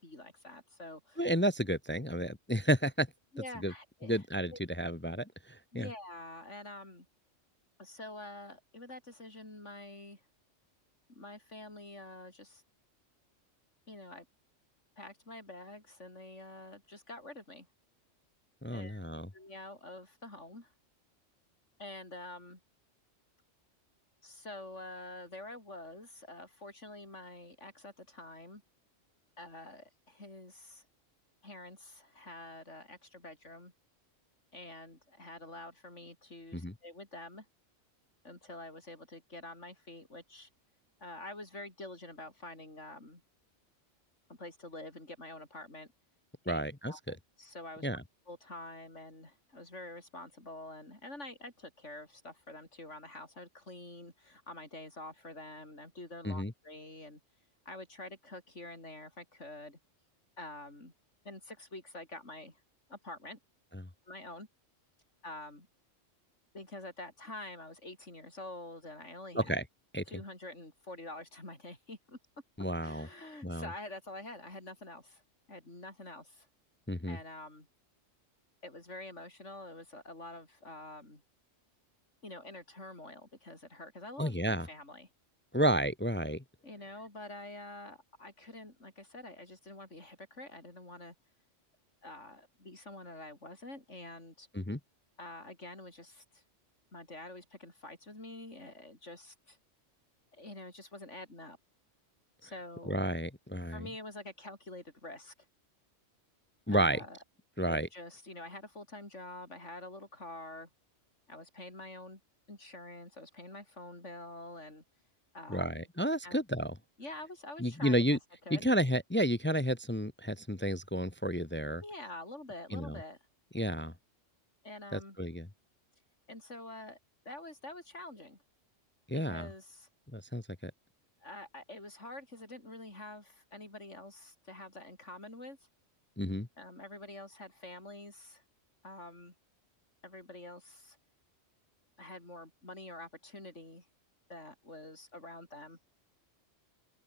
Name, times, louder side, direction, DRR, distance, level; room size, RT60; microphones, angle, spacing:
voice 1, 0.0-1.3 3.3-4.2 4.5-4.6 5.7-7.1 7.8-10.2 11.1-12.6 13.9-14.3 15.0-17.7 18.7-19.0 19.3-20.7 21.8-22.6 24.2-28.6 29.4-30.9 31.4-33.7 34.5-37.5 38.2-40.5 41.0-43.2 44.3-45.9 46.4-46.6 46.9-47.9 48.3-57.2 57.6-59.8 60.4-60.9 61.2-62.6 62.9-63.4 64.1-64.5 65.2-65.7 66.5-69.6 70.1-72.2 72.8-75.2 75.5-76.5 77.1-77.7 78.6-81.2 82.2-85.1 86.6-91.1 92.0-94.5 95.2-96.4 96.9-99.6 100.3-101.6 102.4-103.1 103.7-105.3 106.7-107.2 107.6-110.7 111.3-112.2 112.5-114.8 115.3-115.9 116.2-116.4 117.0-118.2 118.5-118.7 121.8-123.2 124.6-125.2 126.3-127.0 127.2-128.4 129.1-129.9 131.2-135.6 136.6-138.4 138.8-139.3 140.0-141.0 142.0-143.9 144.3-145.8, left 2 dB, 70° left, 6.4 m, -47 dB
voice 2, 1.2-3.1 3.6-3.7 4.0-5.9 18.6-19.3 36.5-36.7 46.5-47.2 47.8-48.0 56.2-56.5 63.7-63.9 69.3-69.6 69.9-70.0 72.6-73.1 73.4-73.7 76.9-77.2 84.2-84.7 85.5-86.4 94.5-94.8 102.9-103.9 106.7-107.0 107.6-107.9 115.5-116.7 117.6-118.2 118.5-121.8 122.7-123.0 123.5-123.9 124.9-125.5 129.1-129.5 130.1-130.7 136.2-136.5, equal, 10° left, 0.8 m, -31 dB
open air
omnidirectional pair, 1.3 m